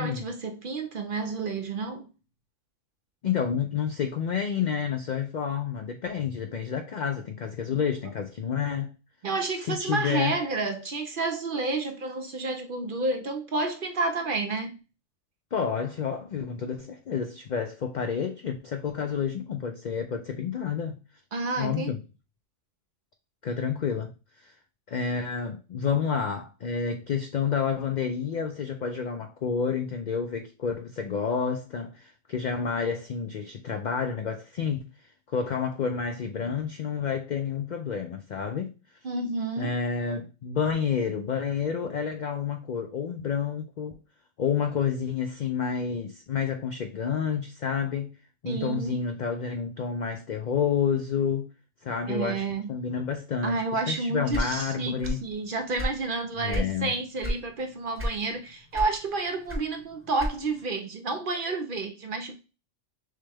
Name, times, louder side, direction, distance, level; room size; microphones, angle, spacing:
voice 1, 0.0-2.0 9.2-14.8 21.3-21.9 39.0-39.7 48.4-49.0 52.1-52.7 53.4-62.4, right 3 dB, 55° right, 0.6 m, -30 dB
voice 2, 3.2-8.9 9.7-10.4 15.5-21.0 21.6-22.0 23.4-24.5 24.9-34.9 35.3-38.7 39.6-44.0 44.4-48.1 48.4-51.5 51.8-55.2 56.4-56.9, left 6 dB, 70° left, 0.4 m, -29 dB
sound 1, 54.3-55.3 55.6-56.8 57.2-57.5 58.0-58.4 58.7-60.6, equal, 10° right, 0.9 m, -30 dB
6.5 x 2.2 x 3.4 m
omnidirectional pair, 1.3 m